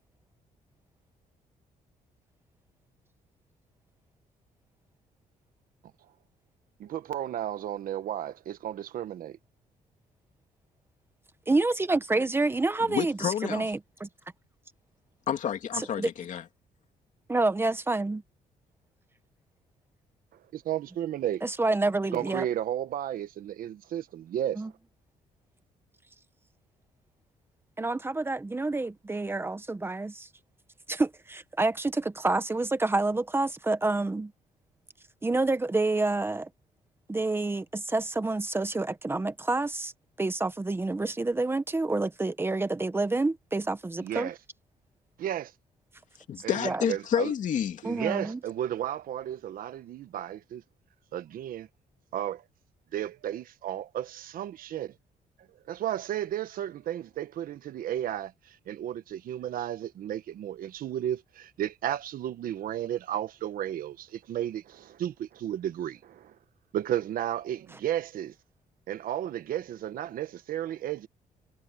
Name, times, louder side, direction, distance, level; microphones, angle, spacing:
voice 1, 6.8-9.4 20.5-21.4 22.1-24.6 44.0-44.4 45.2-45.5 46.4-47.3 47.8-50.6 51.1-51.7 52.1-52.4 52.9-54.9 55.7-66.3 66.7-68.3 68.9-71.1, right 11 dB, 70° right, 1.3 m, -33 dB
voice 2, 11.5-14.1 15.8-16.1 17.3-18.2 21.4-22.4 24.6-24.7 27.8-30.3 30.9-34.3 35.2-36.5 37.1-39.9 40.2-44.3 46.6-46.8 47.8-48.4, right 2 dB, 15° right, 1.1 m, -28 dB
voice 3, 12.8-13.7 15.3-16.4 46.3-47.8, left 8 dB, 55° left, 2.8 m, -29 dB
cardioid pair, 135°, 15 cm